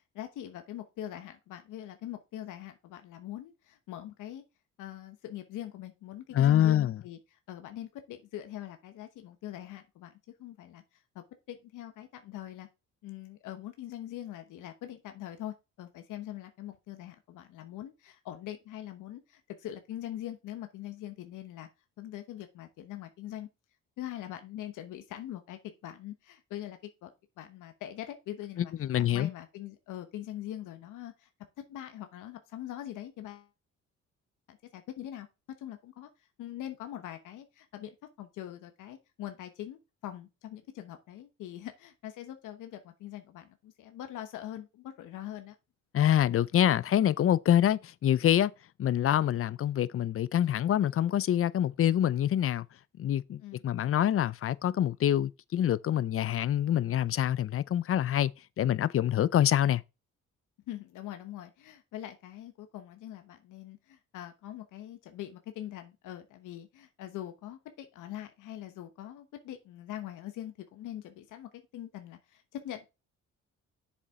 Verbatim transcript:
Giá trị và cái mục tiêu dài hạn của bạn, ví dụ là cái mục tiêu dài hạn của bạn là muốn mở một cái, ờ, sự nghiệp riêng của mình, muốn kinh doanh riêng À! thì, ờ, bạn nên quyết định dựa theo là cái giá trị mục tiêu dài hạn của bạn, chứ không phải là, ờ, quyết định theo cái tạm thời là, ừm, ờ, muốn kinh doanh riêng là chỉ là quyết định tạm thời thôi. Ờ, phải xem xem là cái mục tiêu dài hạn của bạn là muốn ổn định hay là muốn thực sự là kinh doanh riêng. Nếu mà kinh doanh riêng thì nên là hướng tới cái việc mà chuyển ra ngoài kinh doanh. Thứ hai là bạn nên chuẩn bị sẵn một cái kịch bản, bây giờ là kịch v kịch bản mà tệ nhất ấy, ví dụ như là Ừm, mà mình chẳng hiểu. may mà kinh ờ, kinh doanh riêng rồi nó gặp thất bại hoặc là nó gặp sóng gió gì đấy thì bạn bạn sẽ giải quyết như thế nào? Nói chung là cũng có ừm, nên có một vài cái, ờ, biện pháp phòng trừ, rồi cái nguồn tài chính phòng trong những cái trường hợp đấy thì nó sẽ giúp cho cái việc mà kinh doanh của bạn nó cũng sẽ bớt lo sợ hơn, cũng bớt rủi ro hơn đó. À, được nha, thấy này cũng ô kê đấy. Nhiều khi á, mình lo mình làm công việc mình bị căng thẳng quá, mình không có suy ra cái mục tiêu của mình như thế nào. Việc Ừm. việc mà bạn nói là phải có cái mục tiêu chiến lược của mình dài hạn của mình ra làm sao thì mình thấy cũng khá là hay, để mình áp dụng thử coi sao nè. Đúng rồi, đúng rồi. Với lại cái cuối cùng đó chính là bạn nên, ờ, có một cái chuẩn bị một cái tinh thần. Ừ, tại vì, ờ, dù có quyết định ở lại hay là dù có quyết định ra ngoài ở riêng thì cũng nên chuẩn bị sẵn một cái tinh thần là chấp nhận.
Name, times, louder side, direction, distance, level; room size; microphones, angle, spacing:
voice 1, 0.1-4.4 4.8-10.1 10.4-12.7 13.0-21.7 22.0-23.5 24.0-27.1 27.4-28.7 29.0-31.3 31.7-33.5 34.5-35.3 35.6-36.1 36.4-45.5 53.4-53.6 60.7-72.9, left 12 dB, 85° left, 1.1 m, -43 dB
voice 2, 6.3-7.0 28.8-29.3 45.9-48.5 48.8-52.7 53.0-58.3 58.6-59.8, left 11 dB, 45° left, 0.5 m, -26 dB
7.3 x 6.8 x 3.6 m
cardioid pair, 90°, 30 cm